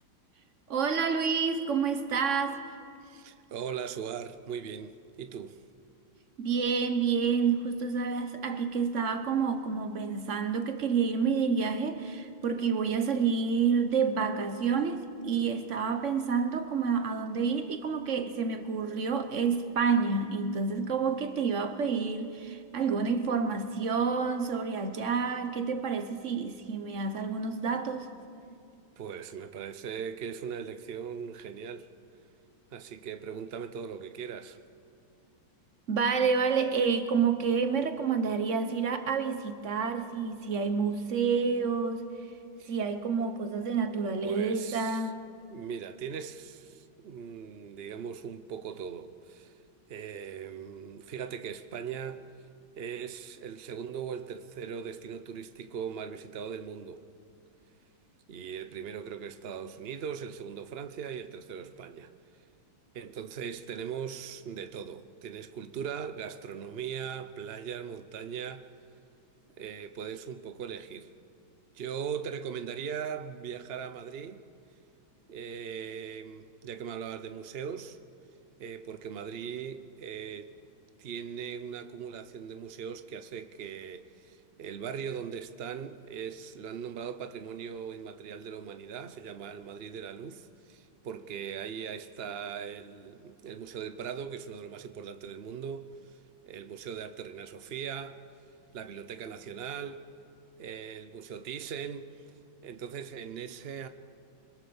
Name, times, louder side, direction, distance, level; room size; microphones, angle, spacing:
voice 1, 0.7-2.6 6.4-28.1 35.9-42.0 42.7-45.2, right 5 dB, 45° right, 1.2 m, -29 dB
voice 2, 3.0-5.6 29.0-31.9 32.7-34.6 42.6-42.7 44.2-45.1 45.5-49.6 49.9-52.2 52.8-57.0 58.3-62.1 62.9-68.7 69.6-71.1 71.7-74.4 75.3-78.0 78.6-80.5 81.0-96.2 96.5-98.2 98.7-100.0 100.6-102.1 102.6-103.9, right 7 dB, 85° right, 0.5 m, -39 dB
25.5 x 22.5 x 7.1 m
omnidirectional pair, 2.2 m